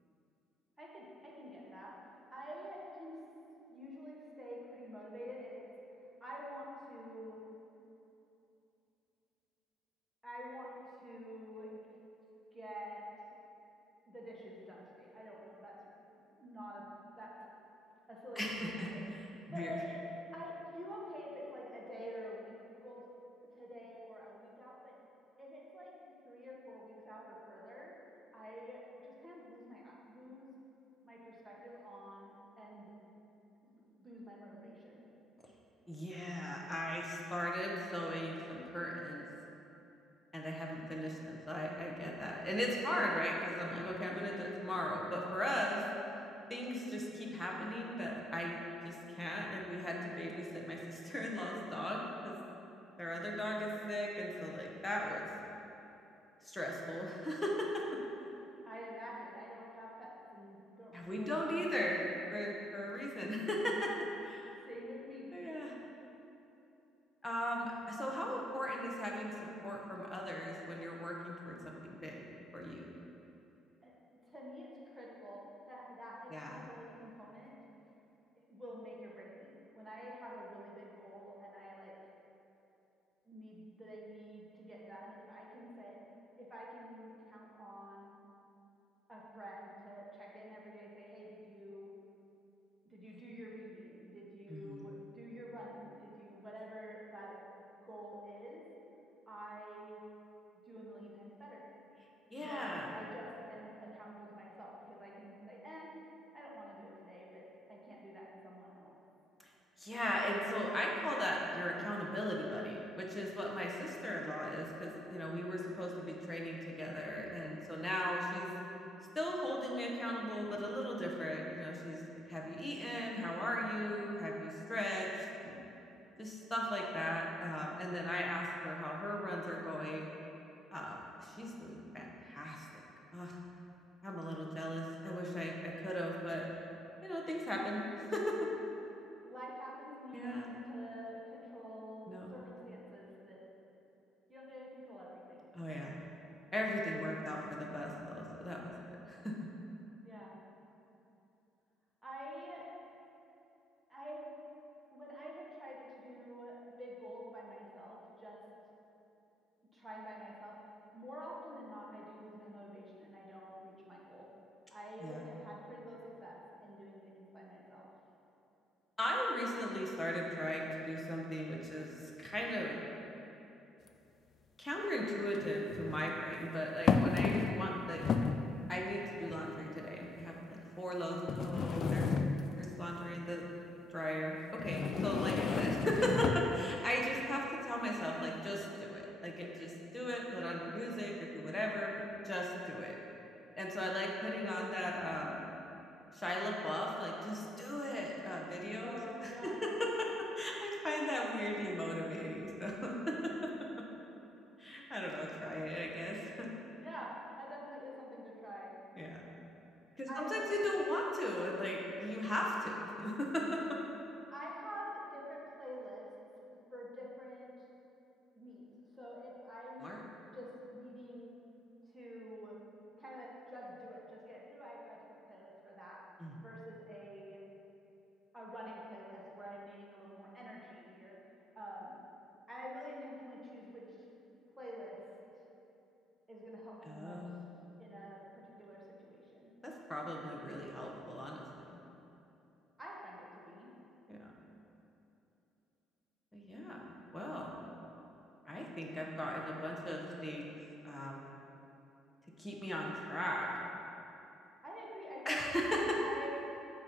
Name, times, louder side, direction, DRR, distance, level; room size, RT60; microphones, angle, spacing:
voice 1, 0.8-1.9 2.3-3.2 3.7-5.6 6.2-7.4 10.2-11.8 12.5-13.0 14.1-15.8 16.4-16.8 17.1-17.3 18.1-19.0 19.5-20.0 20.3-22.5 22.8-23.0 23.5-24.9 25.4-27.9 28.3-30.5 31.0-32.9 33.6-35.1 58.7-61.9 64.4-65.4 73.8-75.4 75.7-77.5 78.5-81.9 83.2-86.0 86.4-88.1 89.1-91.9 92.9-97.4 97.8-98.6 99.3-100.0 100.7-101.6 102.4-105.9 106.3-108.9 139.2-143.4 144.3-145.4 150.0-150.4 152.0-152.7 153.9-154.4 154.9-158.4 159.7-160.5 160.9-164.3 164.7-167.9 198.8-199.6 206.8-207.1 207.4-208.7 210.1-210.5 214.3-216.0 216.7-217.5 218.3-218.7 218.9-219.8 220.3-221.3 221.9-222.6 223.0-225.0 225.3-226.0 226.4-227.4 228.3-231.1 231.5-232.0 232.5-234.0 234.6-235.0 236.3-237.2 237.8-239.5 242.8-243.7 254.6-255.5 256.0-256.3, equal, 10° right, -5 dB, 1.4 m, -49 dB
voice 2, 18.4-18.9 19.5-19.7 35.9-39.3 40.3-45.8 46.5-52.4 53.0-55.3 56.4-57.8 60.9-62.0 62.3-63.9 64.2-64.5 65.3-65.7 67.2-72.9 76.3-76.6 94.5-94.9 102.3-102.9 109.8-118.6 119.1-122.0 122.3-125.6 126.2-130.1 130.7-132.9 133.1-133.4 134.0-136.5 137.0-138.4 140.1-140.5 142.1-142.3 145.5-146.0 146.5-149.3 165.0-165.3 169.0-172.8 174.6-178.0 178.7-182.1 182.6-183.5 183.9-191.9 192.2-193.0 193.6-195.4 196.1-203.5 203.8-203.9 204.6-206.5 209.0-209.3 210.0-213.8 219.8-220.0 226.2-226.4 236.9-237.4 239.6-241.8 244.1-244.3 246.3-246.8 247.1-247.5 248.4-250.5 250.8-251.3 252.4-253.5 255.2-256.0, equal, 10° left, -2 dB, 1.0 m, -38 dB
sound 1, 173.9-174.0 175.3-176.0 176.9-177.7 178.0-178.5 179.3-179.4 180.2-180.3 181.3-182.7 184.6-186.5, left 5 dB, 45° left, 0.3 m, -32 dB
8.2 x 3.0 x 5.4 m, 2.8 s
cardioid pair, 105°, 0 cm